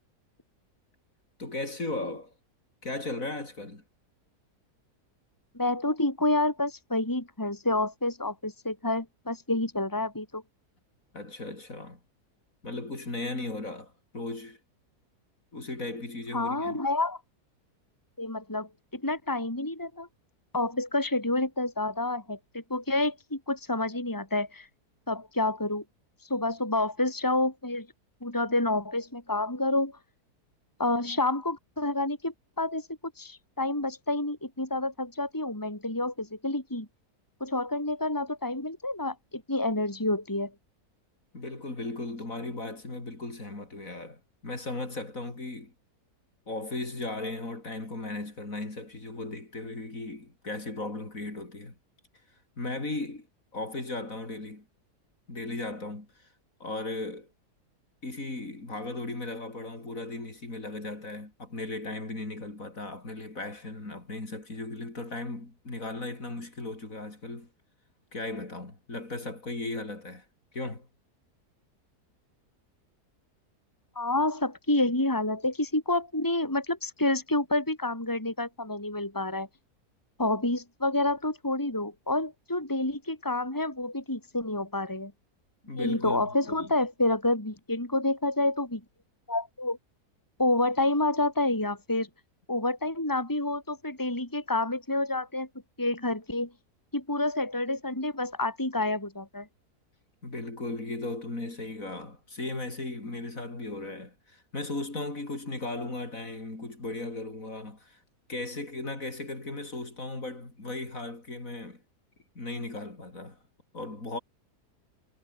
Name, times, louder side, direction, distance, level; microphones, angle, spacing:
voice 1, 1.4-2.3 2.8-3.8 11.1-12.0 12.6-14.6 15.5-16.8 41.3-45.7 46.5-51.8 52.6-53.3 53.5-54.7 55.3-56.3 56.6-57.3 58.0-67.5 68.1-70.3 70.5-70.9 85.7-86.7 100.2-108.0 108.3-111.8 112.4-113.4 113.7-114.2, left 2 dB, 55° left, 5.3 m, -36 dB
voice 2, 5.6-10.4 16.3-17.2 18.2-20.1 20.5-24.7 25.1-25.8 26.3-27.9 28.2-30.0 30.8-32.9 33.2-36.9 37.4-40.5 74.0-79.5 80.2-85.1 85.8-88.8 89.3-89.8 90.4-92.1 92.5-95.5 95.8-96.5 96.9-99.5, left 2 dB, 10° left, 3.6 m, -28 dB
omnidirectional pair, 1.7 m